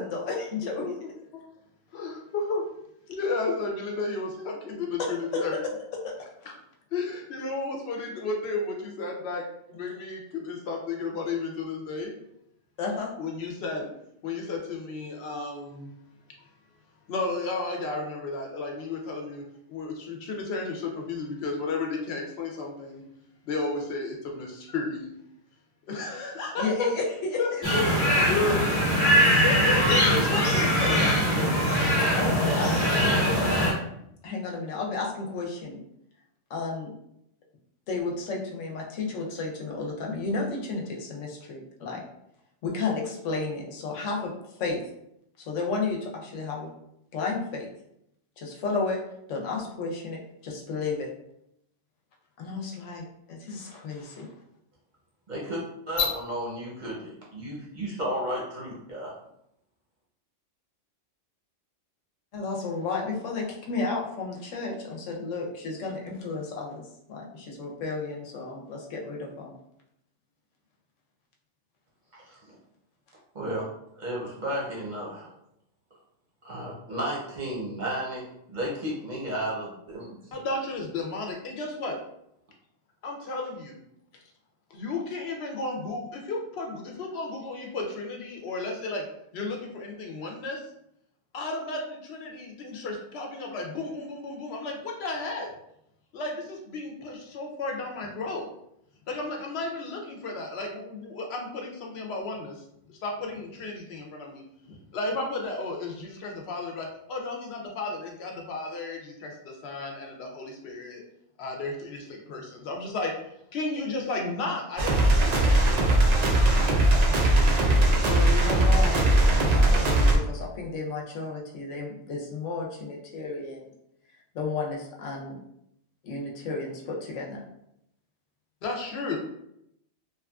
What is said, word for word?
Jauh. Yeah, actually, that he was talking to the Trinitarian. You know what was funny? One day, what you said, like, made me couldn't stop thinking about it even to this day. Uh-huh. When you said, when you said to me, um, no, oh, yeah, I remember that. Like, when you were telling me, Trinitarians are so confused because whenever they can't explain something, they always say it's a mystery. Hang on a minute, I'll be asking a question. Um, they would say to me, my teacher would say to me all the time, you know the Trinity is a mystery, like, we can't explain it, so have a faith. So they want you to actually have a blind faith. Just follow it, don't ask question it, just believe it. And I was like, this is crazy. They could that one on you could you you saw right through the guy. And that's all right. Before they kicked me out from the church and said, look, she's going to influence others. Like, she's rebellion, so let's get rid of her. Well, it was back in uh, uh, nineteen ninety. They kicked me out of them. Our doctrine is demonic. And guess what? I'm telling you, you can't even go on Google. If you put, if you go on Google and you put Trinity, or let's say like you're looking for anything oneness, automatically Trinity things starts popping up like boom, boom, boom, boom, boom. I'm like, what the heck? Like, this is being pushed so far down my throat. Like, I'm like, I'm not even looking for that. Like, I'm putting something about oneness. Stop putting the Trinity thing in front of me. Like, if I put that, oh, is Jesus Christ the Father? Like, oh no, he's not the Father. There's God the Father, Jesus Christ is the Son, and the Holy Spirit. Uh, they're three distinct persons. I'm just like, can you just like not? I because I think the majority, they, there's more Trinitarian than oneness and Unitarians put together. That's true.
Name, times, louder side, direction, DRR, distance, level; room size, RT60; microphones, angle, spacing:
voice 1, 0.0-0.8 5.0-5.5 6.0-6.1 12.8-13.1 26.6-28.2 29.2-29.4 30.0-31.5 32.1-33.8 34.2-35.8 36.5-36.9 37.9-42.0 42.6-44.3 44.6-44.8 45.5-46.7 47.1-47.7 48.4-49.0 49.3-51.1 52.4-54.3 56.0-56.1 62.3-66.8 67.1-69.5 118.0-123.7 124.3-125.4 126.0-127.4, left 4 dB, 90° left, -1 dB, 1.0 m, -32 dB
voice 2, 0.8-1.4 1.9-2.7 3.1-5.5 6.5-6.6 6.9-12.1 13.2-13.9 14.2-15.9 17.1-23.0 23.4-25.1 25.9-26.7 27.4-27.8 28.1-28.6 29.2-30.2 80.3-82.0 83.0-83.8 84.7-89.0 89.3-90.6 91.3-95.5 96.1-98.4 99.1-104.4 104.7-111.0 111.4-113.1 113.5-115.5 128.6-129.2, left 3 dB, 65° left, 1 dB, 0.8 m, -33 dB
sound 1, 27.6-33.7, equal, 20° left, 0.8 m, -22 dB
voice 3, 55.3-59.1 72.3-72.4 73.3-73.7 73.9-75.3 76.4-80.1, right 1 dB, 50° right, -5 dB, 0.6 m, -33 dB
sound 2, 114.8-120.2, right 1 dB, 85° right, 0.3 m, -20 dB
3.0 x 2.4 x 2.3 m, 0.77 s
omnidirectional pair, 1.2 m